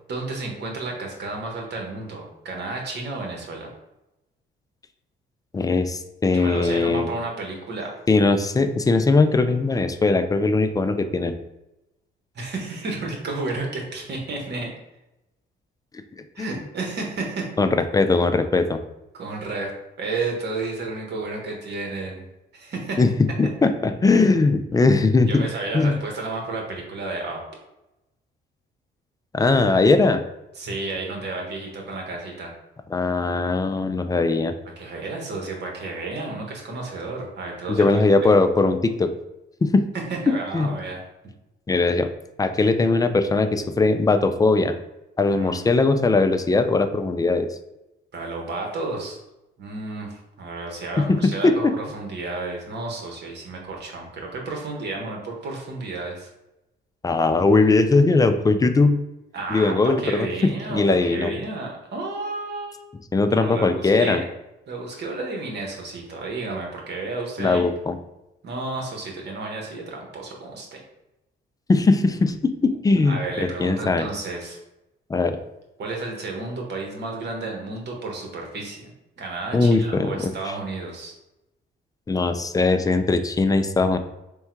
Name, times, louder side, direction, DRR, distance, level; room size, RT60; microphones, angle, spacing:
voice 1, 0.1-3.7 6.3-7.9 12.3-14.7 16.3-17.5 19.1-19.7 20.0-22.3 22.5-23.0 25.3-27.4 30.5-32.5 34.8-38.0 39.9-41.0 45.4-45.6 48.1-49.2 49.6-56.3 59.3-62.8 63.3-64.2 64.7-67.6 68.4-70.8 73.0-74.6 75.8-78.9 79.2-81.1, right 3 dB, 60° right, 0 dB, 1.2 m, -32 dB
voice 2, 5.5-7.1 8.1-11.3 16.2-16.5 17.6-18.8 23.0-23.1 23.4-25.5 25.7-26.0 29.3-30.2 32.9-34.5 37.7-39.1 39.6-39.8 40.3-40.8 41.7-42.1 42.4-44.8 45.2-47.5 51.0-51.7 57.0-59.0 59.5-61.3 63.1-64.2 67.4-68.0 71.7-74.1 75.1-75.4 79.5-80.3 82.1-84.0, left 3 dB, 20° left, 8 dB, 0.3 m, -20 dB
3.6 x 2.3 x 4.4 m, 0.92 s
cardioid pair, 90°, 20 cm